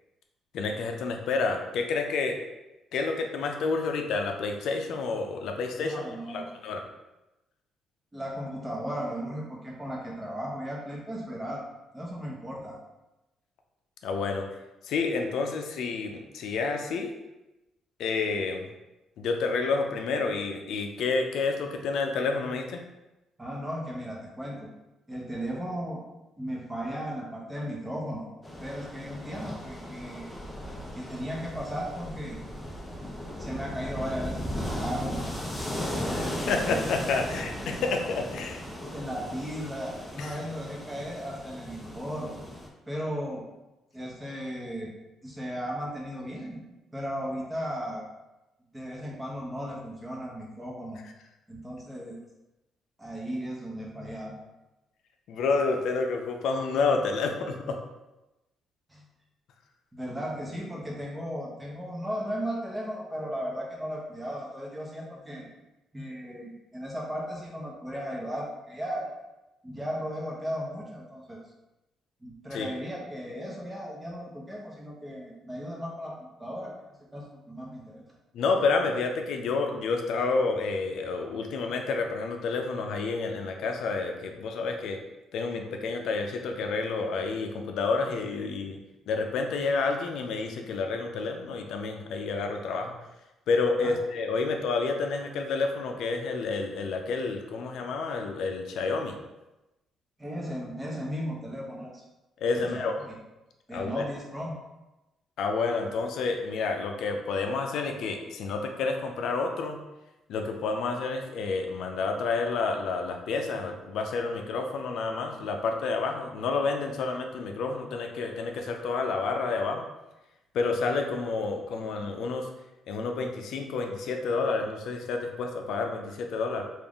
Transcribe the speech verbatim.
Tienes que hacerte una espera. ¿Qué crees que, qué es lo que te- más te urge ahorita? ¿La PlayStation o la PlayStation o la No, computadora? la computadora me urge porque es con la que trabajo. Ya el Play puede esperar. Eso no importa. Ah, bueno. Sí, entonces si, si es así, eh, yo te arreglo eso primero. ¿Y, y qué, qué es lo que tiene el teléfono, me dijiste? Ah, no, es que mira, te cuento. El teléfono me falla en la parte del micrófono, pero es que entiendo que, que, que tenía que pasar porque se me ha caído varias veces el teclado, en la pila, una vez lo dejé caer hasta en el inodoro, pero este se ha mantenido bien, pero ahorita de vez en cuando no le funciona el micrófono, entonces ahí es donde he fallado. Brother, usted lo que ocupa es un nuevo teléfono. ¿Verdad que sí? Porque tengo, tengo, no, no es mal teléfono, pero la verdad que no lo he cuidado. Entonces yo siento que, que en esa parte sí no me podrías ayudar, porque ya, ya lo he golpeado mucho, entonces Sí. preferiría que eso ya, ya no lo toquemos, sino que me ayude más con la computadora, que en ese caso es lo que más me interesa. No, espérame, fíjate que yo, yo he estado eh, últimamente reparando teléfonos ahí en, en la casa, eh, que vos sabés que tengo mi pequeño tallercito que arreglo ahí computadoras y, y de repente llega alguien y me dice que le arreglo un teléfono y también ahí agarro el trabajo. Pero, Ah, este, oíme, todavía tenés aquel teléfono que es el, el, el aquel, ¿cómo se llamaba? El, el Xiaomi. ese, ese mismo teléfono es el Ese mero. Xiaomi, Ah, el Note bueno. diez Pro. Ah, bueno, entonces, mira, lo que podemos hacer es que si no te quieres comprar otro, lo que podemos hacer es eh, mandar a traer la- la- las piezas. Va a ser un micrófono nada más, la parte de abajo. No lo venden solamente el micrófono, tiene que, tiene que ser toda la barra de abajo. Pero sale como, como en unos, en unos veinticinco veintisiete dólares. No sé si estás dispuesto a pagar veintisiete dólares.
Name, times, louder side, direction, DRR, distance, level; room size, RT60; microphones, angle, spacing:
voice 1, 0.5-2.4 2.9-5.9 6.3-6.8 14.0-14.4 14.8-17.1 18.0-18.6 19.2-22.8 35.8-38.6 40.2-40.3 55.3-57.8 72.5-72.7 78.3-85.0 85.3-88.8 89.1-92.9 93.5-99.1 102.4-103.0 103.7-104.1 105.4-109.8 110.3-119.8 120.5-122.5 122.9-126.6, left 4 dB, 75° left, 4 dB, 0.5 m, -29 dB
voice 2, 5.7-6.5 8.1-11.6 11.9-12.8 23.4-24.7 25.1-26.0 26.4-28.3 28.6-30.4 30.9-32.4 33.4-35.3 38.9-42.3 42.9-43.4 43.9-44.9 45.2-46.6 46.9-48.0 48.7-51.0 51.5-52.2 53.0-54.4 58.9-59.0 59.9-65.5 65.9-69.1 69.6-71.4 72.2-78.0 93.8-94.0 100.2-102.0 102.5-103.2 103.7-104.6, equal, 15° right, -3 dB, 0.9 m, -36 dB
sound 1, 28.4-42.7, left 1 dB, 10° left, 0.6 m, -36 dB
3.6 x 2.5 x 3.5 m, 0.99 s
cardioid pair, 115°, 0 cm